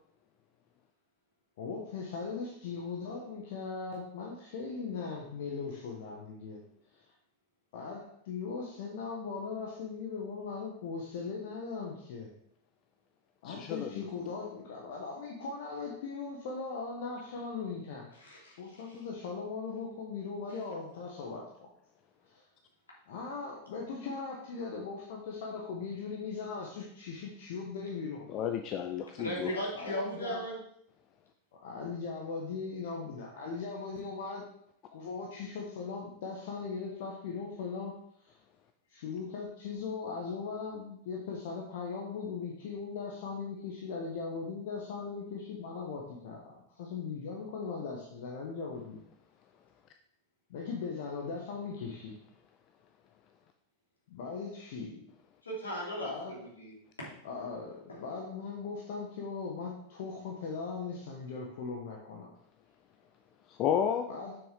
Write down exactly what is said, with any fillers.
بابا پسره داشت جیغ و داد میکرد، من خیلی نرم ملو شدم دیگه. بعد دیگه سنم بالا رفته دیگه، به قول معلوم حوصله ندارم که. چی بعد شده داشت جیغ بود؟ و داد میکرد ولا میکنمت بیرون فلان، نقش من رو این کم. گفتم داداش حالا ما رو بکن بیرون ولی آرومتر صحبت کن. آه به تو چه ربطی داره؟ گفتم پسر خب یه جوری میزنم از توش شیشه کیوب بری بیرون. باریکلا خوب گفت. رفیقات کیا علی جا... بودن؟ علی جوادی اینا بودن. علی جوادی اومد گفت آقا چی شد فلان، دست من گرفت رفت بیرون فلان. شروع کرد چیزو از اون برم یه پسر پیام بود، اون یکی اون دست منو میکشید، علی جوادی این دست منو میکشید، منم قاطی کردم. اصلا بیجا میکنی من دست میزنی علی جوادی؟ نه که بزن دست هم میکشی. بعد چی؟ تو تنها رفته بعد بودی؟ آه، بعد من گفتم که آقا من تخم پدرم نیستم اینجا رو پلم نکنم. خب بعد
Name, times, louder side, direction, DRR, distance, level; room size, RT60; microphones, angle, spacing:
voice 1, 1.6-6.6 7.7-12.3 13.4-18.1 18.6-21.7 22.3-22.4 23.1-28.3 29.7-30.4 31.6-34.5 34.9-38.3 38.9-49.0 50.5-52.2 54.1-55.0 56.0-56.4 57.2-62.3 64.1-64.4, left 5 dB, 55° left, -1 dB, 1.3 m, -39 dB
voice 2, 13.4-13.9 28.3-29.5 63.5-64.1, left 9 dB, 35° left, 6 dB, 0.6 m, -31 dB
voice 3, 18.2-19.0 29.2-30.6 55.4-57.1 57.9-58.0, equal, 75° left, -4 dB, 3.3 m, -38 dB
7.0 x 6.3 x 5.0 m, 0.70 s
figure-of-eight pair, 90°, 0 cm